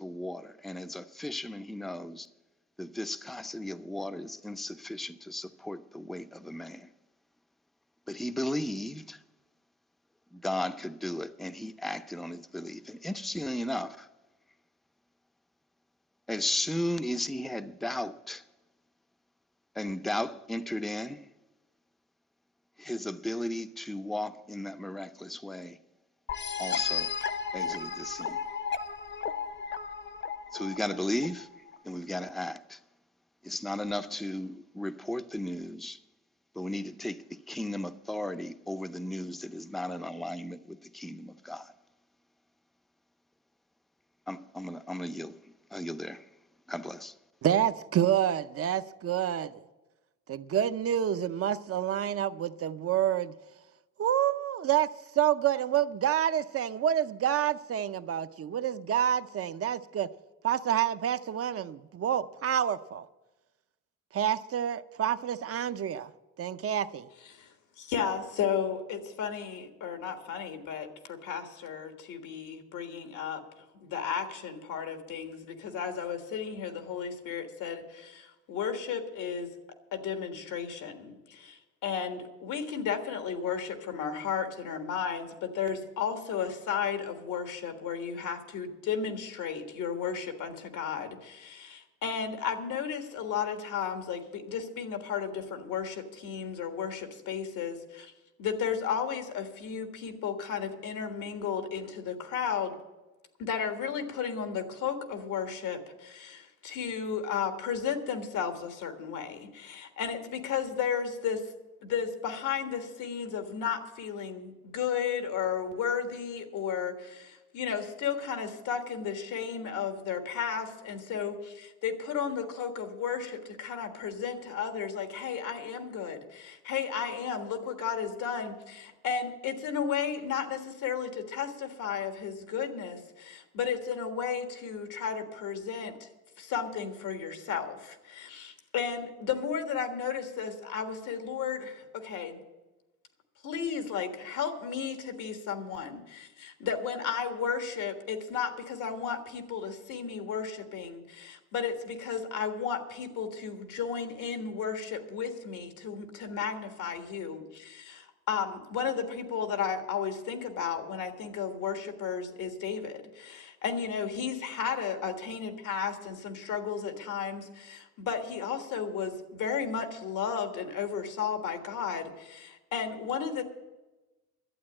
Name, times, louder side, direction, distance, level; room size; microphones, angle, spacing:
voice 1, 0.0-2.3 2.8-6.9 8.1-9.2 10.3-14.1 16.3-18.4 19.7-21.3 22.8-25.8 26.6-27.1 27.5-28.4 30.5-31.5 31.8-32.8 33.4-36.0 36.5-41.7 44.3-45.4 45.7-46.3 46.7-47.2, left 1 dB, ahead, 0.5 m, -35 dB
sound 1, 26.3-31.8, left 6 dB, 40° left, 0.7 m, -34 dB
voice 2, 47.4-49.6 50.3-53.3 54.0-54.9 55.2-60.1 60.4-63.1 64.1-66.1 66.4-67.1, right 10 dB, 50° right, 0.6 m, -28 dB
voice 3, 67.3-73.4 73.7-79.5 79.9-98.1 98.4-102.7 103.4-111.5 111.8-136.1 136.4-142.4 143.4-173.4, left 7 dB, 90° left, 1.6 m, -34 dB
12.0 x 8.5 x 8.7 m
cardioid pair, 90°, 30 cm